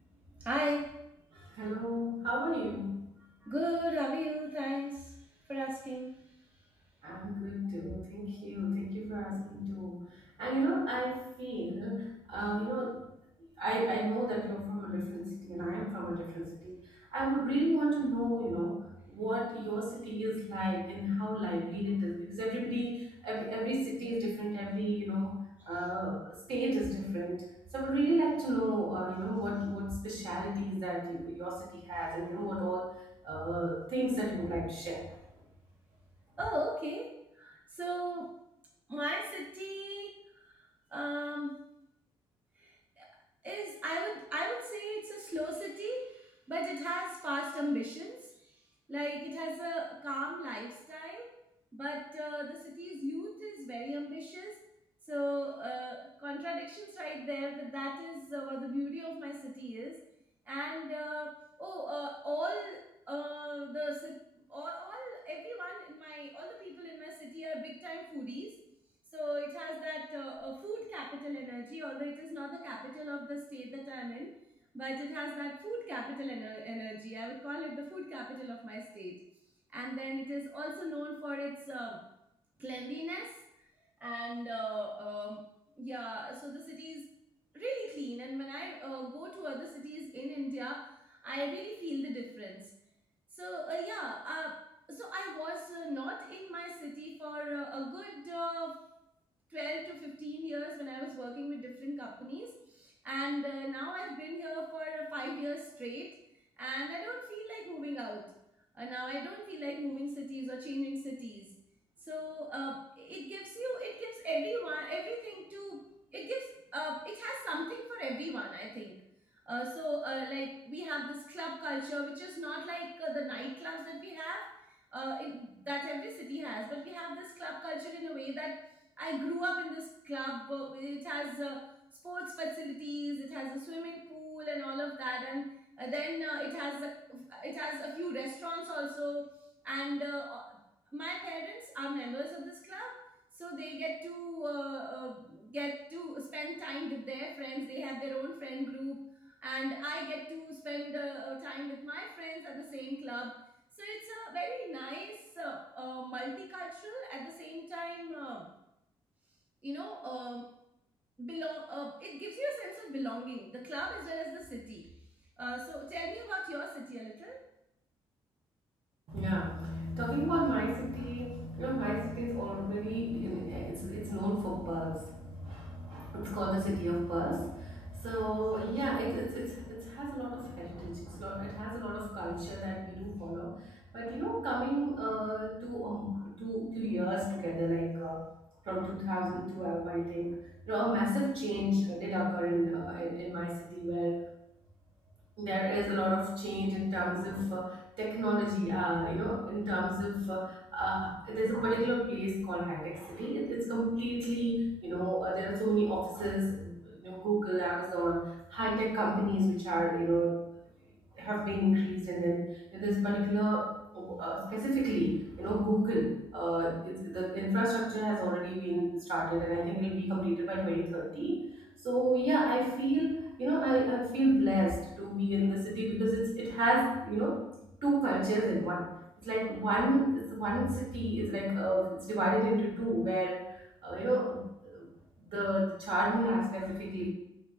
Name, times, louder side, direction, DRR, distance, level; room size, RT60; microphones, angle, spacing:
voice 1, 0.4-0.9 3.2-5.1 5.5-6.1 25.7-25.9 36.4-38.3 38.9-40.1 40.4-41.6 42.6-43.1 43.4-48.6 48.9-51.3 51.7-54.5 55.1-60.0 60.5-61.3 61.6-62.8 63.1-64.2 64.5-68.5 69.1-74.3 74.7-79.2 79.7-82.0 82.6-83.3 84.0-85.4 85.8-87.0 87.5-92.6 93.3-94.6 94.9-98.8 99.5-106.1 106.6-108.2 108.7-111.5 112.1-115.8 116.1-118.9 119.5-124.5 124.9-128.6 129.0-131.6 132.0-135.5 135.8-139.3 139.6-140.6 140.9-143.0 143.3-149.0 149.3-153.3 153.8-158.4 159.6-160.4 161.2-164.9 165.4-167.4, equal, 15° right, -1 dB, 0.4 m, -39 dB
voice 2, 1.6-3.0 7.0-10.0 10.4-13.0 13.6-16.7 17.1-18.8 19.1-27.4 27.7-32.9 33.2-35.1 169.1-183.6 183.9-188.2 188.7-190.3 190.7-194.2 195.4-208.2 208.5-210.4 211.1-221.4 221.8-227.4 227.8-228.9 229.2-234.9 235.2-237.1, right 1 dB, 65° right, -3 dB, 1.2 m, -32 dB
3.3 x 3.0 x 2.2 m, 0.82 s
cardioid pair, 120°, 10 cm